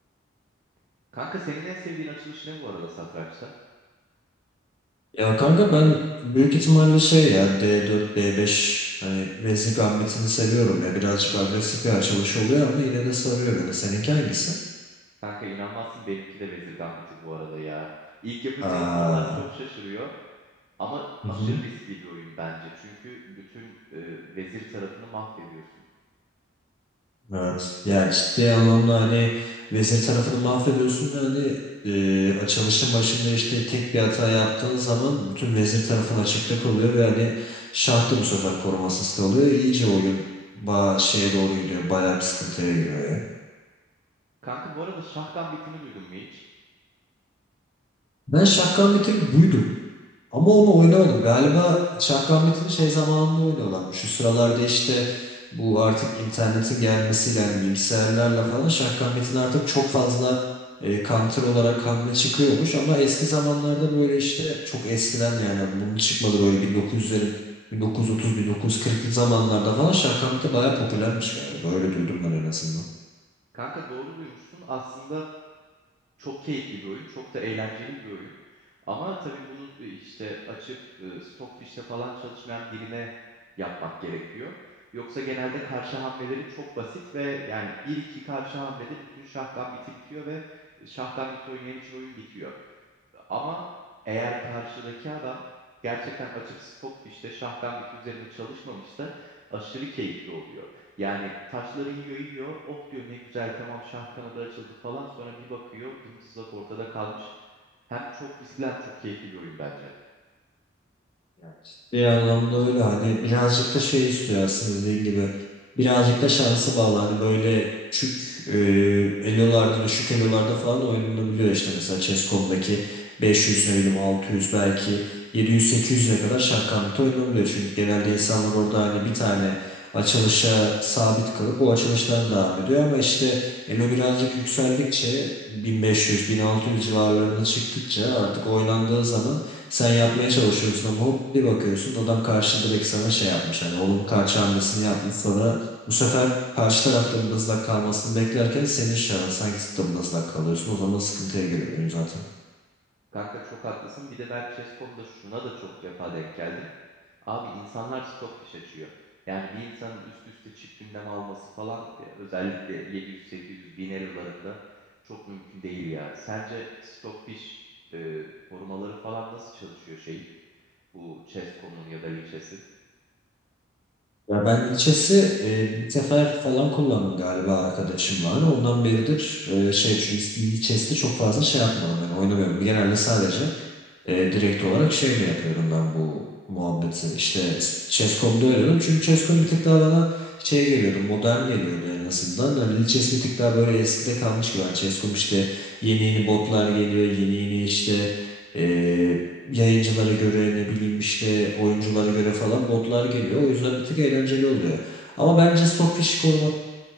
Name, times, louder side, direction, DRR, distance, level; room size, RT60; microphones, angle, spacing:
voice 1, 1.1-3.5 15.2-17.9 18.2-20.1 20.8-25.6 44.4-46.4 50.6-50.8 73.5-75.2 76.2-78.6 78.9-83.1 83.6-92.5 93.1-93.6 94.0-95.4 95.8-107.3 107.9-109.9 153.1-156.7 157.2-158.9 159.3-164.6 165.0-167.6 167.9-170.2 170.9-172.6, right 2 dB, 40° right, -2 dB, 0.3 m, -36 dB
voice 2, 5.1-14.6 18.6-19.4 21.4-21.6 27.3-31.6 31.8-40.2 40.5-43.2 48.3-49.7 50.3-60.4 60.8-67.3 67.7-72.8 111.4-115.3 115.8-117.7 117.9-145.6 145.9-152.2 174.3-183.7 184.0-186.2 186.5-199.2 199.5-206.5, equal, 25° left, -1 dB, 0.5 m, -22 dB
4.6 x 3.2 x 2.9 m, 1.3 s
head